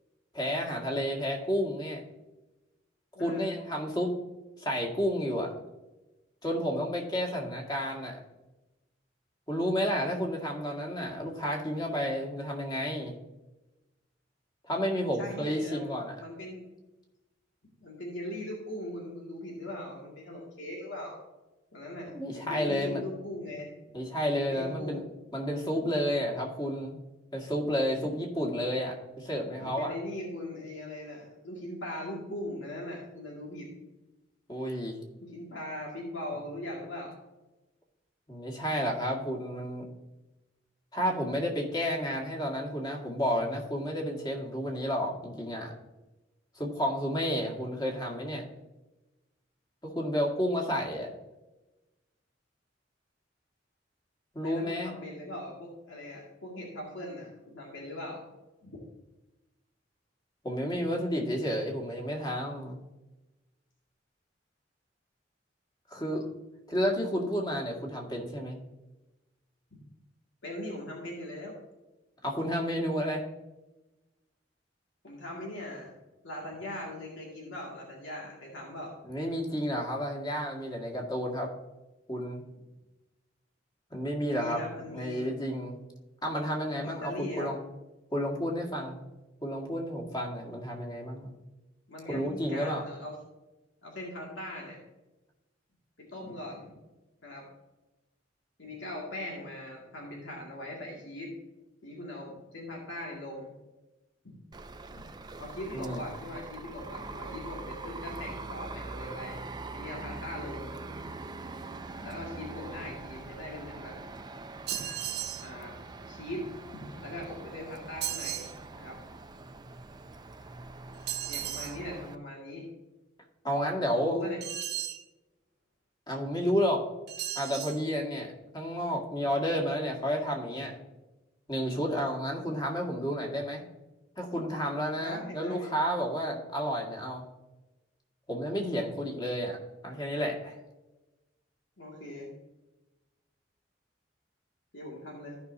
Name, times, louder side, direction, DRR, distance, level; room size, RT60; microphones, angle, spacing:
voice 1, 0.3-2.0 3.2-4.2 4.6-5.5 6.4-8.2 9.5-13.1 14.7-16.2 22.1-23.0 23.9-25.0 25.3-27.0 27.3-29.9 34.5-35.0 38.3-39.9 40.9-45.7 46.6-48.4 49.8-51.1 54.3-55.0 60.4-62.8 65.9-66.3 66.7-68.6 72.2-73.2 79.0-81.5 82.1-82.4 83.9-84.6 84.9-85.8 86.2-87.6 88.1-89.0 89.4-91.3 92.1-92.8 105.7-106.0 123.4-124.2 126.1-126.9 127.4-130.7 131.5-133.6 134.2-137.2 138.3-139.6 139.8-140.6, equal, 25° left, 0 dB, 2.0 m, -31 dB
voice 2, 3.1-3.5 15.0-15.9 16.2-16.6 17.8-21.2 21.7-23.7 24.5-25.0 29.6-33.7 35.2-37.1 54.4-58.2 58.6-58.8 69.7-69.8 70.4-71.6 75.0-75.9 76.2-79.0 84.2-85.2 86.6-87.5 91.9-93.1 93.8-94.8 96.0-96.7 97.2-97.5 98.6-101.3 101.8-103.5 104.2-104.3 104.9-105.0 105.4-109.4 109.7-110.8 112.0-114.0 115.4-115.8 116.1-118.5 118.7-119.0 121.3-122.7 123.9-124.4 135.0-135.8 141.8-142.3 144.7-145.4, left 1 dB, 90° left, -2 dB, 2.1 m, -40 dB
sound 1, 104.5-122.1, right 3 dB, 25° right, 0.5 m, -43 dB
sound 2, 114.7-115.5 118.0-118.5 121.1-121.8 124.4-125.0 127.1-127.8, right 12 dB, 60° right, 0.8 m, -35 dB
14.5 x 5.6 x 2.7 m, 1.1 s
head